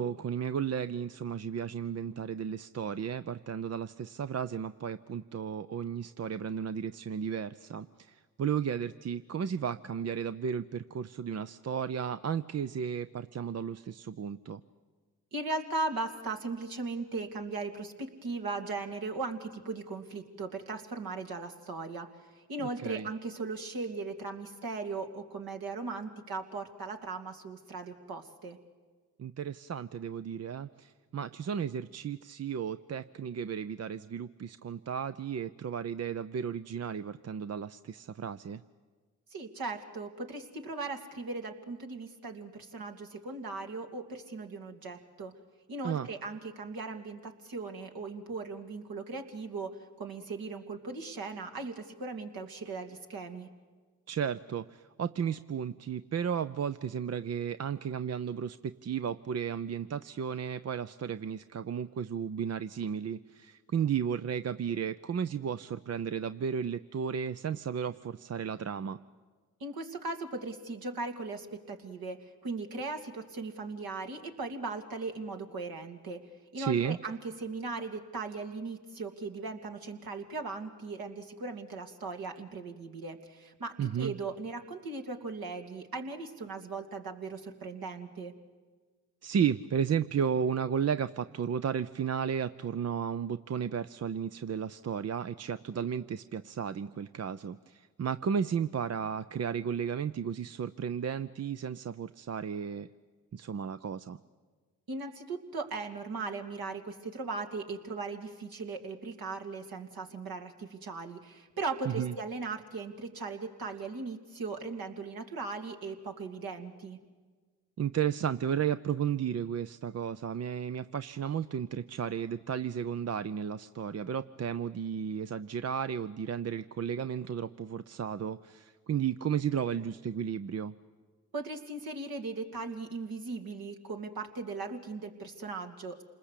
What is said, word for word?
Con i miei colleghi, insomma, ci piace inventare delle storie partendo dalla stessa frase, ma poi appunto ogni storia prende una direzione diversa. Volevo chiederti come si fa a cambiare davvero il percorso di una storia, anche se partiamo dallo stesso punto? In realtà basta semplicemente cambiare prospettiva, genere o anche tipo di conflitto per trasformare già la storia. Inoltre, Okay, anche solo scegliere tra misterio o commedia romantica porta la trama su strade opposte. interessante devo dire, eh. Ma ci sono esercizi o tecniche per evitare sviluppi scontati e trovare idee davvero originali partendo dalla stessa frase? Sì, certo, potresti provare a scrivere dal punto di vista di un personaggio secondario o persino di un oggetto. Ah. Inoltre, anche cambiare ambientazione o imporre un vincolo creativo, come inserire un colpo di scena, aiuta sicuramente a uscire dagli schemi. Certo, ottimi spunti, però a volte sembra che anche cambiando prospettiva oppure ambientazione, poi la storia finisca comunque su binari simili. Quindi vorrei capire come si può sorprendere davvero il lettore senza però forzare la trama. In questo caso potresti giocare con le aspettative, quindi crea situazioni familiari e poi ribaltale in modo coerente. Inoltre, Sì? anche seminare dettagli all'inizio che diventano centrali più avanti rende sicuramente la storia imprevedibile. Ma ti Mhm. chiedo, nei racconti dei tuoi colleghi, hai mai visto una svolta davvero sorprendente? Sì, per esempio una collega ha fatto ruotare il finale attorno a un bottone perso all'inizio della storia e ci ha totalmente spiazzati in quel caso. Ma come si impara a creare collegamenti così sorprendenti senza forzare, insomma, la cosa? Innanzitutto è normale ammirare queste trovate e trovare difficile replicarle senza sembrare artificiali, però potresti Mhm. allenarti a intrecciare dettagli all'inizio rendendoli naturali e poco evidenti. Interessante, vorrei approfondire questa cosa. Mi, mi affascina molto intrecciare dettagli secondari nella storia, però temo di esagerare o di rendere il collegamento troppo forzato. Quindi come si trova il giusto equilibrio? Potresti inserire dei dettagli invisibili come parte della routine del personaggio,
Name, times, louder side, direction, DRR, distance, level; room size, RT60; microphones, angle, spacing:
voice 1, 0.0-14.6 22.8-23.1 29.2-38.6 45.8-46.1 54.1-69.0 76.6-77.0 83.8-84.1 89.2-102.9 103.3-104.2 111.8-112.1 117.8-130.7, right 8 dB, 40° right, 13 dB, 0.7 m, -33 dB
voice 2, 15.3-28.6 39.3-45.3 45.7-53.5 69.6-72.2 72.4-76.2 76.5-88.3 104.9-117.0 131.3-136.0, right 3 dB, 60° right, 4 dB, 2.8 m, -38 dB
27.5 x 20.5 x 8.4 m, 1.5 s
hypercardioid pair, 50°, 40 cm